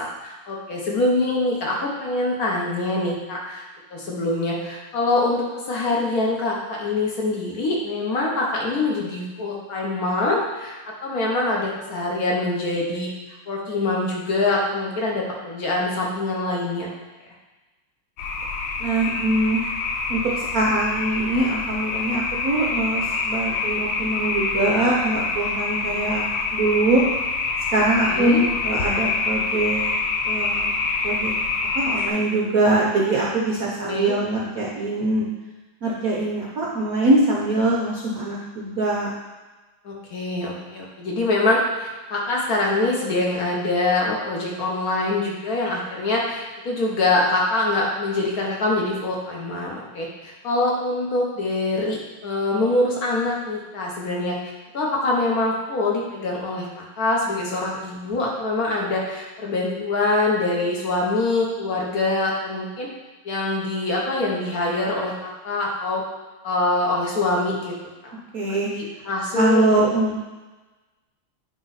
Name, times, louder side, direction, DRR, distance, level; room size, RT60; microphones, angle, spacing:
voice 1, 0.0-3.6 3.9-13.1 13.5-16.9 25.9-26.1 28.1-28.4 33.8-34.1 39.8-54.3 54.7-56.7 57.0-62.9 63.2-66.0 66.4-67.7 68.5-69.7, left 2 dB, 55° left, -2 dB, 1.2 m, -24 dB
sound 1, 18.2-32.1, left 4 dB, 80° left, 1.6 m, -26 dB
voice 2, 18.8-19.7 20.1-26.2 26.5-27.0 27.7-29.9 30.3-30.7 31.0-31.3 31.7-35.2 35.8-39.1 68.3-68.7 69.3-70.1, right 2 dB, 70° right, -3 dB, 0.8 m, -22 dB
9.1 x 3.1 x 4.0 m, 1.2 s
omnidirectional pair, 2.3 m